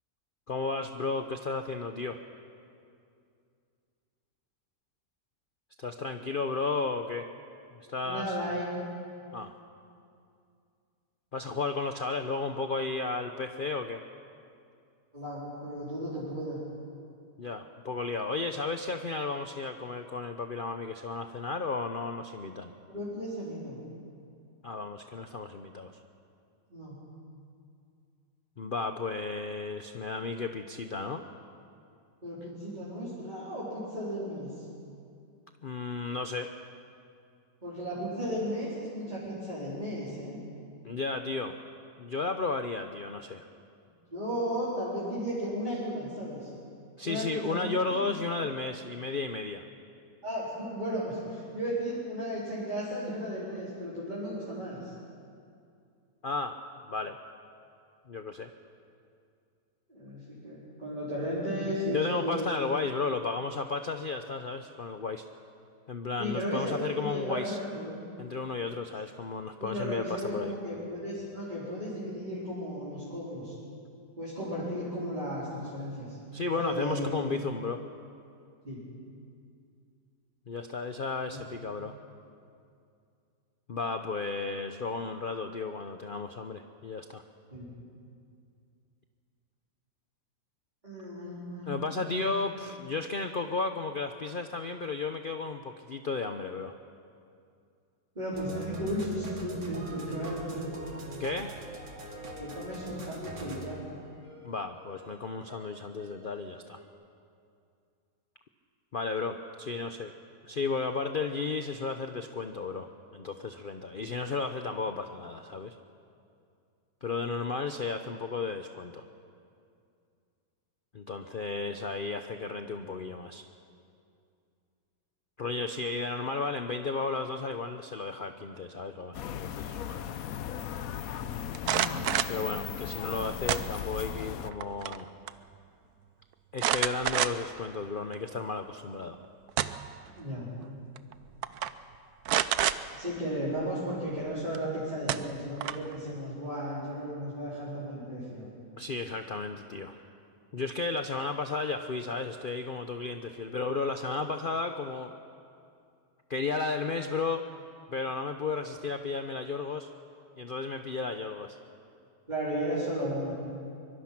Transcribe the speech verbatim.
¿Cómo vas, bro? ¿Qué estás haciendo, tío? ¿Estás tranquilo, bro? ¿O qué? ¿Estás...? Nada, eh, Ah. ¿Vas a jugar con los chavales luego un poco ahí al P C o qué? hablamos, pero todo lo que pueda. Ya, un poco liado. Oye, ¿sabes si al final vamos a ir a comer con el papi y la mami que se van a cenar o no nos invitan? Pero aquí ya saliendo. Ah, vamos, que no estamos invitados. No, Va, pues me da a mí que pizzita, ¿no? pero pizzita nuestra o pizza del mes. Mm, no sé. Porque la pizza del mes es mucha pizza del mes, ¿eh? Ya, tío. Yo la probaría, tío, no sé. Yo tal vez diría que una y una, ¿sabes? Sí, Una sí, que una cocina. Yorgos y una del mes, y media y media. Ah, bueno, yo iba a decir una hecha en casa y una del mes, pero tu plan me gusta más. Ah, vale, yo qué sé. Así que cuando te rentes y Yo eso, tengo pasta en el Wise, bro, lo pagamos a pachas y ya está, ¿sabes? Con el Wise. En plan, sí, nos creo que podemos hacer como un sí, Wise cuando, entre uno y otro, ¿sabes? Como nos sí, podemos pero enviar eso pasta por ahí. como que puedes, no, que puedes dividir como los cobros. Puedes compartir como las transferencias. Sí, bueno, hacemos como un O Bizum, bro. sí. Ya está, esa es épica, bro. Va, pues luego en un rato, tío, cuando tengamos hambre. Y ya está. Sí. Lo que pasa, tío, pf, yo es que en el Cocoa como que las pizzas están bien, pero yo me quedo con un poquitito de hambre, bro. Pero pues es que comes un sándwich de carne. ¿Qué? Te comes un sándwich de carne. Va, pues me como un sándwich antes de tal y ya está. Vale, bro. Sí, no sé. Sí, porque aparte el G se suele hacer descuento, bro. Entonces renta. Y si no se lo hace tampoco pasa nada, ¿sabes? Pero de normal se hace un poco de descuento. Entonces ahí hace que rente un poquillo más. Rollo, si de normal valen veinte pavos las dos, al igual se lo deja a quince, ¿sabes? O así. Pero bueno, que si no lo hace, tampoco hay que ir como esperando los descuentos, bro. No hay que estar mal acostumbrado. Ya. Sí que vamos porque queremos solo la pizza de tres. No quiero que pensemos, guau, yo creo que nos va a dejar tan buen precio. Sí, exactamente, tío. Yo es que la semana pasada ya fui, ¿sabes? Estoy ahí como todo cliente fiel. Pero, bro, la semana pasada como quería la del mes, bro, pero no me pude resistir a pillarme la Yorgos y entonces me pillé la Yorgos. Claro, y era solo una.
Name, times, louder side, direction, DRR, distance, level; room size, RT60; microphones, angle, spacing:
voice 1, 0.5-2.2 5.8-7.3 7.9-8.4 9.3-9.5 11.3-14.0 17.4-22.7 24.6-25.9 28.6-31.3 35.6-36.5 40.8-41.6 42.0-43.4 47.0-49.7 56.2-56.6 56.9-57.2 58.1-58.5 61.9-65.2 65.9-67.6 68.2-70.5 76.3-77.8 80.5-81.9 83.7-87.2 91.6-96.7 101.2-101.5 104.4-106.8 108.9-110.1 110.4-115.7 117.0-119.0 120.9-123.4 125.4-130.0 132.3-135.1 136.5-139.2 148.8-150.0 150.5-155.1 156.3-157.4 157.9-159.9 160.4-161.6, left 4 dB, 45° left, 6 dB, 0.7 m, -33 dB
voice 2, 8.0-8.8 15.1-16.6 22.9-23.8 26.7-27.0 32.2-34.5 37.6-40.4 43.9-46.5 47.0-48.3 50.2-54.9 59.9-62.4 66.2-68.0 69.6-73.5 74.2-76.2 76.6-77.1 78.6-78.8 81.3-81.5 87.5-87.7 90.8-92.3 98.2-100.7 102.4-103.8 114.0-114.1 131.8-132.2 140.2-140.5 142.9-148.5 162.3-163.3, equal, 25° right, -9 dB, 4.4 m, -35 dB
sound 1, 98.3-106.9, right 2 dB, 50° right, 2.3 m, -44 dB
sound 2, 129.1-134.5, left 10 dB, 70° left, 1.1 m, -37 dB
sound 3, 131.6-132.4 133.5-134.1 134.5-135.0 135.3-135.4 136.6-137.6 138.1-138.2 139.2-140.0 141.0-141.1 141.4-141.7 142.3-142.8 144.5-144.6 145.1-145.9, right 11 dB, 75° right, 1.2 m, -28 dB
24.0 x 23.0 x 6.0 m, 2.4 s
omnidirectional pair, 1.7 m